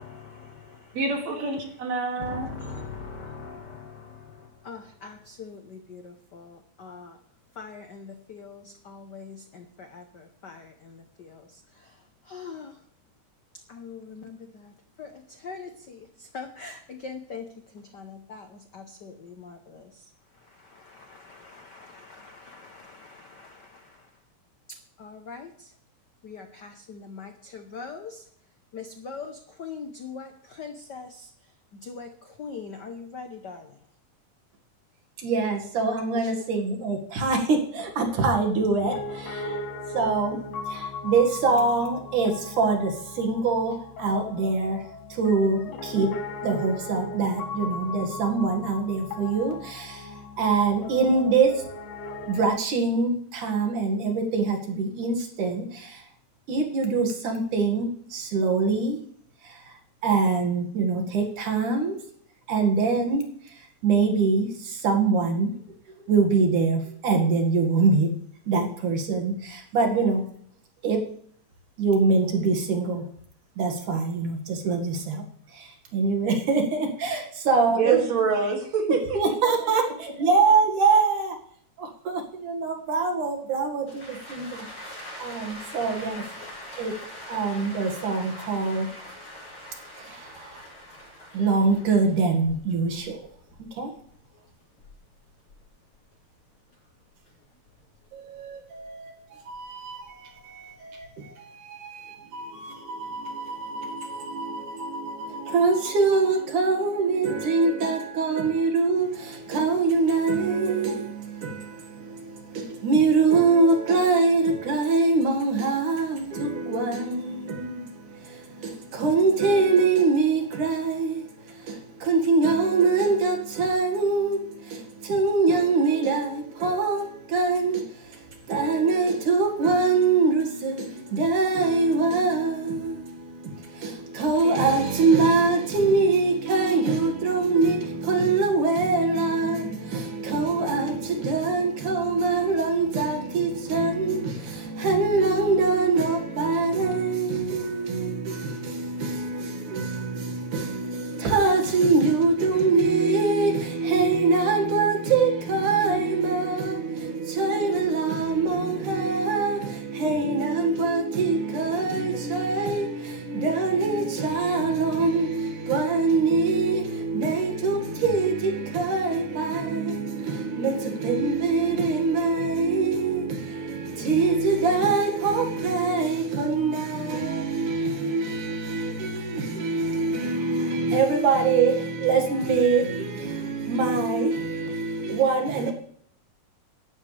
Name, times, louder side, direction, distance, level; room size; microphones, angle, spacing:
voice 1, 0.0-1.0 2.2-7.2 7.5-12.8 13.7-24.2 24.7-25.7 26.2-28.3 28.7-33.9 36.1-36.3, left 5 dB, 80° left, 0.9 m, -42 dB
voice 2, 0.9-2.8 77.7-79.7 80.0-80.3, right 4 dB, 60° right, 3.8 m, -28 dB
voice 3, 35.2-39.6 39.9-40.4 40.7-44.8 45.1-46.1 46.4-51.6 52.3-56.0 56.5-59.0 59.4-59.6 60.0-62.0 62.5-65.5 66.0-68.1 68.5-70.2 70.8-71.0 71.8-73.1 73.6-75.2 75.5-78.0 79.1-81.4 81.8-86.2 86.8-86.9 87.3-88.9 89.9-90.6 91.3-93.2 93.7-93.9 98.1-185.7, right 4 dB, 85° right, 3.5 m, -24 dB
Piano, 38.8-52.5, left 3 dB, 60° left, 2.4 m, -37 dB
sound 1, 83.9-96.3 96.7-98.9 99.3-101.0, left 1 dB, 45° left, 8.0 m, -43 dB
23.0 x 11.5 x 3.4 m
omnidirectional pair, 3.5 m